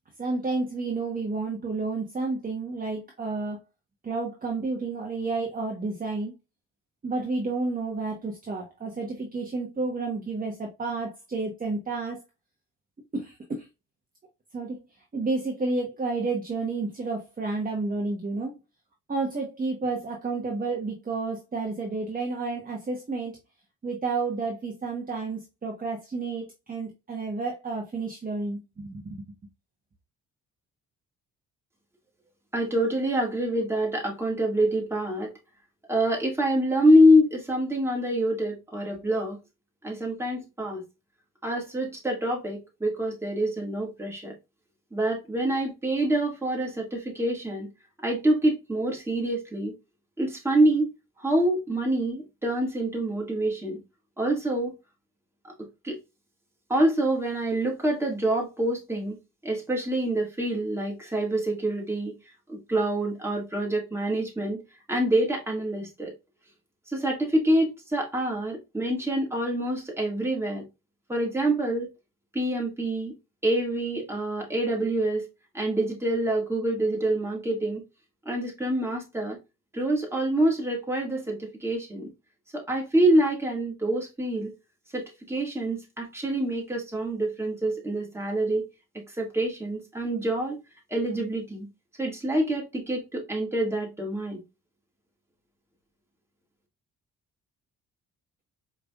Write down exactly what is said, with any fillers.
Sometimes we know we want to learn something like uh, cloud computing or A I or design, but we don't know where to start. A certification program gives us a path, steps, and tasks. Sorry, basically a guided journey instead of random learning. You know, also it keep us accountable because there is a deadline or an assessment. Without that, we sometimes procrastinate and never uh, finish learning. I totally agree with that accountability part. Uh, if I am learning something on the YouTube or a blog, I sometimes pause or switch the topic because there is no pressure. But when I paid uh, for a certification, I took it more seriously. It's funny how money turns into motivation. Also, uh, also, when I look at the job posting, especially in the field like cybersecurity, cloud, or project management, and data analyst, so certificates are mentioned almost everywhere. For example, P M P, A V, uh, A W S, and digital uh, Google Digital Marketing, and the Scrum Master roles almost require the certification. So I feel like in those fields, certifications actually make a strong differences in the salary expectations and job eligibility. So it's like a ticket to enter that domain.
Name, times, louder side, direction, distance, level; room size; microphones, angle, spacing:
voice 1, 0.2-3.6 4.0-6.3 7.0-12.2 13.1-13.7 14.5-14.8 15.1-18.5 19.1-23.4 23.8-29.2, right 3 dB, 30° right, 1.1 m, -31 dB
voice 2, 32.5-35.3 35.9-39.4 39.8-40.8 41.4-44.3 44.9-47.7 48.0-49.7 50.2-50.9 51.2-53.8 54.2-54.7 55.4-55.5 55.8-56.0 56.7-59.2 59.4-62.1 62.5-64.6 64.9-66.1 66.9-70.6 71.1-71.9 72.3-73.1 73.4-75.3 75.5-77.8 78.3-79.4 79.7-82.1 82.5-84.5 84.9-88.6 89.2-90.6 90.9-91.7 92.0-94.4, right 1 dB, 10° right, 1.9 m, -26 dB
4.8 x 3.4 x 2.4 m
cardioid pair, 90°, 30 cm